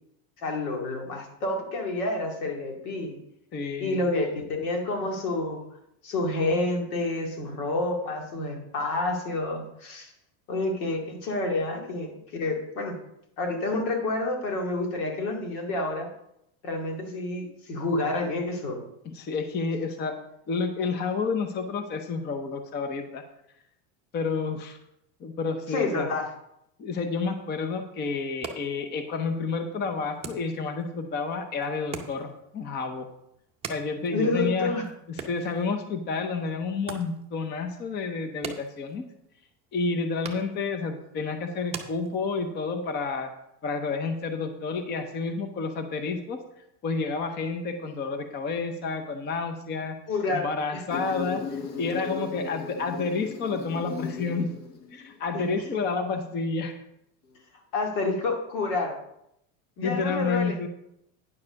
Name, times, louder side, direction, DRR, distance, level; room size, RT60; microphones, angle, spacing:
voice 1, 0.4-3.2 3.8-5.7 6.0-10.1 10.5-13.0 13.4-16.1 16.6-18.8 25.7-26.3 34.1-34.9 50.1-50.4 50.7-50.8 55.3-55.4 57.7-59.0 59.8-60.7, left 2 dB, 85° left, 2 dB, 2.4 m, -29 dB
voice 2, 3.5-4.1 19.0-20.2 20.5-23.2 24.1-24.8 25.2-26.1 26.8-33.1 33.7-34.7 35.3-39.1 39.7-43.3 43.6-46.4 46.8-50.0 50.3-54.5 54.9-56.8 59.8-60.7, left 4 dB, 25° left, 7 dB, 0.7 m, -30 dB
sound 1, 28.2-42.7, right 5 dB, 15° right, 0.7 m, -45 dB
Insect, 50.9-55.9, left 5 dB, 50° left, 1.0 m, -37 dB
9.7 x 4.8 x 6.3 m, 0.79 s
cardioid pair, 165°, 43 cm